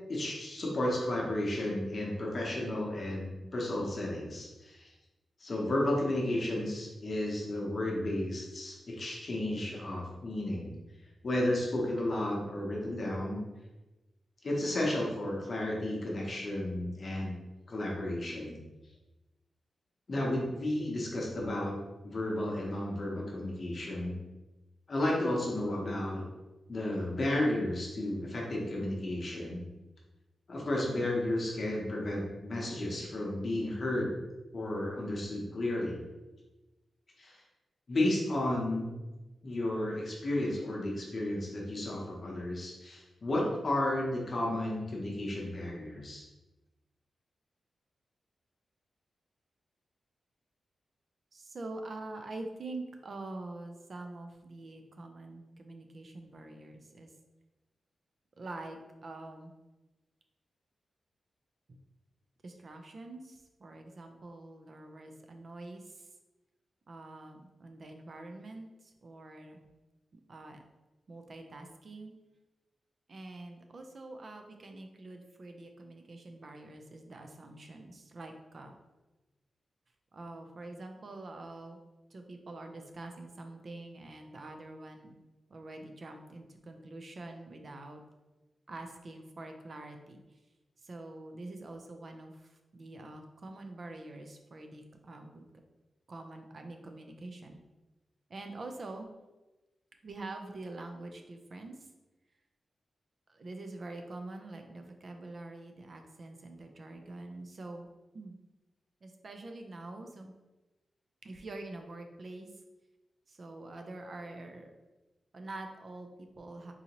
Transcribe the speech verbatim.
It sh- supports collaboration in professional and personal settings. So, verbal communications is the word based exchange of meaning, whether spoken aloud or written down. It's essential for clarity, connection, and collaboration. Now, with we discussed about verbal and nonverbal communication, I'd like to also know about the barriers to effective communication. Of course, barriers can prevent messages from being heard or understood clearly. Based on your experience or the experience that you saw from others, what are the common communication barriers? So uh, I think uh, some of the common communication barriers is like um, distractions. For example, there is a noise um, on the environment or uh, multitasking. And also, uh, we can include for the communication barriers is the assumptions. Like, uh, uh, for example, uh, two people are discussing something and the other one already jumped into conclusion without asking for a clarity. So this is also one of the uh, common barriers for the uh, good c- common I mean communication. And also we have the language difference. This is very common, like the vocabulary, the accents, and the jargon. So mm, especially now, so if you're in a workplace, so uh, there are uh, not all people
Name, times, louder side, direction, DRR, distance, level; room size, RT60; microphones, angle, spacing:
voice 1, 0.1-4.9 5.4-10.7 11.2-13.4 14.4-17.3 17.7-18.6 20.1-21.8 22.0-24.1 24.9-26.3 26.7-29.6 30.5-34.2 34.5-36.0 37.2-37.4 37.9-38.9 39.4-46.3, left 1 dB, 40° left, -2 dB, 0.8 m, -33 dB
voice 2, 51.3-57.1 58.4-59.5 61.7-61.8 62.4-66.1 66.9-69.6 70.1-70.6 71.1-72.1 73.1-78.7 80.1-81.8 82.1-85.1 85.5-88.0 88.7-90.4 90.8-95.5 96.1-97.6 98.3-99.1 100.0-101.9 103.3-107.9 108.1-108.4 109.0-110.3 111.2-112.5 113.3-114.7 115.3-116.7, right 2 dB, 45° right, 4 dB, 0.4 m, -45 dB
3.8 x 2.7 x 2.9 m, 1.1 s
wide cardioid pair, 125°, 0 cm